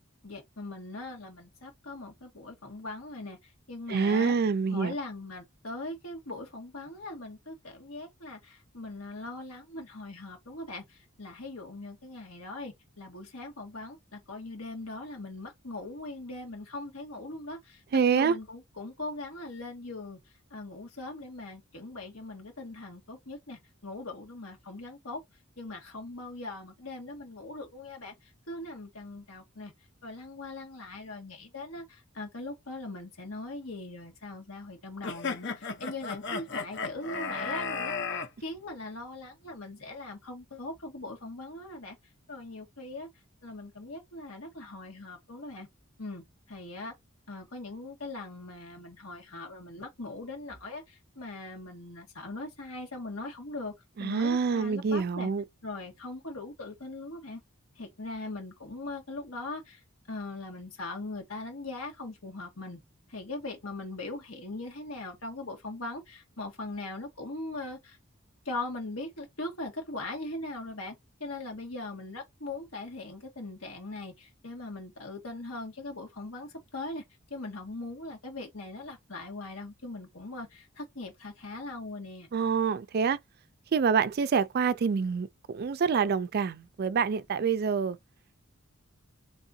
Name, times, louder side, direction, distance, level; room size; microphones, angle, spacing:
voice 1, 0.2-4.3 4.7-20.2 20.5-25.2 25.6-29.7 30.0-42.0 42.3-43.1 43.4-45.7 46.0-46.9 47.3-55.3 55.6-57.4 57.8-59.8 60.1-62.8 63.1-68.0 68.5-71.0 71.2-77.0 77.3-82.3, left 2 dB, 85° left, 1.9 m, -40 dB
voice 2, 3.9-4.9 17.9-18.4 54.0-55.4 82.3-83.2 83.7-88.0, right 5 dB, 50° right, 0.4 m, -26 dB
sound 1, 35.0-38.3, left 5 dB, 60° left, 0.9 m, -34 dB
3.7 x 3.4 x 2.7 m
head